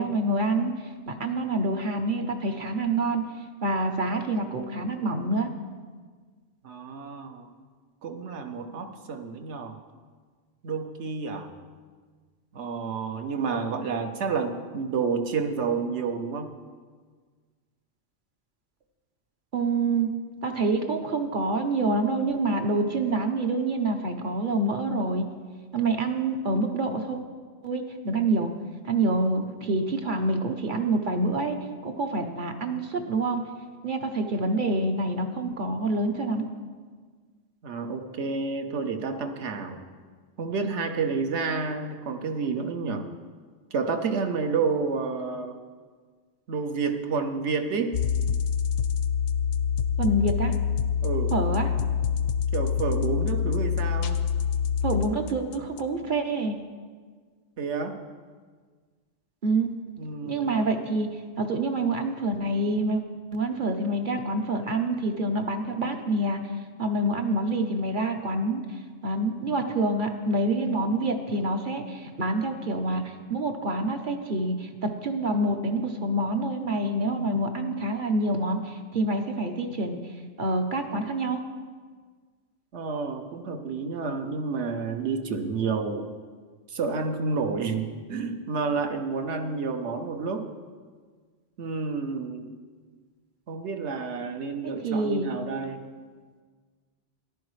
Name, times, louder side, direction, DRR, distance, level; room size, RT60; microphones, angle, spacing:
voice 1, 0.0-3.3 3.6-5.5 19.5-20.1 20.4-25.2 25.7-27.2 27.6-28.5 28.8-31.6 31.8-33.5 33.8-36.5 50.0-50.5 51.3-51.7 54.8-56.6 59.4-59.7 60.3-63.0 63.3-66.4 66.8-81.4 94.8-95.3, right 2 dB, 50° right, 4 dB, 0.8 m, -27 dB
voice 2, 6.6-7.5 8.0-9.8 10.6-11.5 12.5-16.5 37.6-39.8 40.4-43.0 43.7-45.6 46.5-48.0 51.0-51.4 52.5-54.2 57.6-58.0 60.0-60.5 82.7-86.1 86.7-90.5 91.6-92.5 93.5-95.8, right 5 dB, 70° right, 5 dB, 1.1 m, -30 dB
sound 1, 47.9-55.8, left 7 dB, 80° left, 0.9 m, -26 dB
14.0 x 11.0 x 3.2 m, 1.5 s
omnidirectional pair, 1.2 m